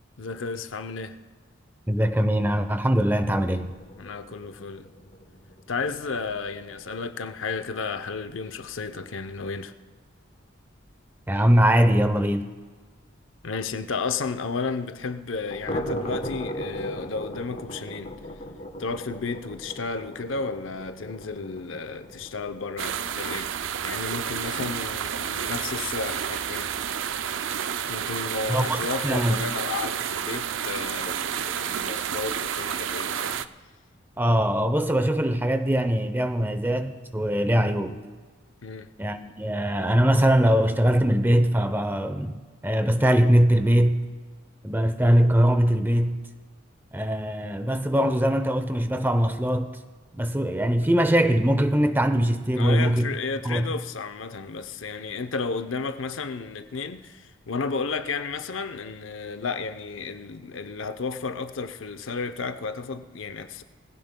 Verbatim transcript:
ازيك يا يوسف عامل ايه؟ ازيك يا مين؟ انا الحمد لله. انت عامل ايه؟ انا كله فل. كنت عايز آه، يعني اسألك كام حاجة كده احلل بيهم شخصيتك يعني لو ينفع. يا عم عادي، يلا بينا. ماشي، انت اصلا اولا بتحب آه، يعني انت دلوقتي آه، لو قدامك اوبشنين تقعد في البيت وتشتغل وكده ولا تنزل آه، تشتغل بره، هتختار ايه؟ يعني ممكن مثلا نفس السعر حرفيا، ممكن هو آه، بص الواقع يعني كمان لو قعدت في البيت آه، المواصلات والدنيا ده كله فاهم. اه بص، بشوف الحاجات دي يعني ليها مميزات وليها عيوب. مم. يعني آه، انا مثلا لو اشتغلت من البيت فبقى آه، بستهلك نت البيت، بستهلك كهرباء البيت. آه، بس برضه زي ما انت قلت مش بدفع مواصلات. بس يعني في مشاكل، ممكن يكون النت عندي مش اه ستيبل، هي ممكن تر... هي تريد يكون. اوفس عامة، بس يعني انت لو قدامك مثلا اتنين، وانا بقول لك يعني مثلا ان لا يعني ال- اللي هتوفر اكتر في السالري بتاعك وهتاخد يعني هتس...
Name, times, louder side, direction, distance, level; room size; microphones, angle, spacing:
voice 1, 0.2-1.2 4.0-4.9 5.7-9.7 13.4-18.1 18.8-23.6 23.8-26.7 27.9-33.5 38.6-38.9 52.5-63.6, left 4 dB, 80° left, 0.7 m, -33 dB
voice 2, 1.9-3.7 11.3-12.4 28.5-28.8 29.0-29.4 34.2-38.0 39.0-44.0 44.6-46.2 46.9-49.8 50.1-53.1 53.4-53.7, equal, 10° right, 0.7 m, -22 dB
sound 1, 3.3-9.2 9.4-9.5 9.9-10.0 10.4-10.5 10.8-10.9 13.7-13.8 15.3-22.7, equal, 40° left, 1.6 m, -38 dB
sound 2, 22.8-33.5, right 8 dB, 70° right, 0.4 m, -30 dB
21.0 x 15.5 x 2.2 m
head